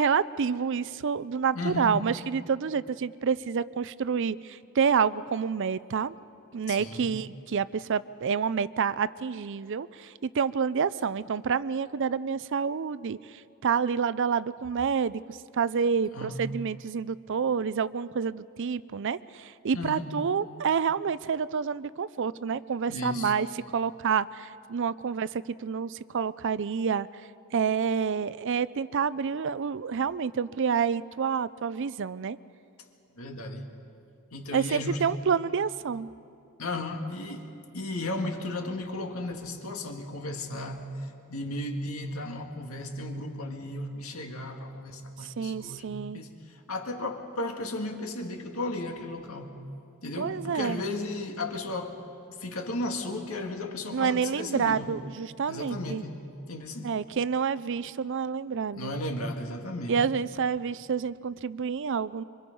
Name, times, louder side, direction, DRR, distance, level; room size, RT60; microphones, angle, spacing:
voice 1, 0.0-6.1 6.5-23.5 23.7-27.1 27.5-32.4 34.5-36.1 45.3-46.2 50.2-50.8 53.9-56.0 56.8-59.0 59.9-62.2, right 6 dB, 60° right, 17 dB, 0.5 m, -28 dB
voice 2, 1.5-2.0 6.7-7.2 16.1-16.5 19.7-20.1 22.9-23.3 33.2-33.7 34.3-35.1 36.6-45.9 46.1-49.6 50.0-54.9 55.5-56.2 56.5-56.9 58.7-60.0, left 1 dB, 75° left, 3 dB, 2.2 m, -35 dB
26.0 x 24.5 x 5.4 m, 2.5 s
head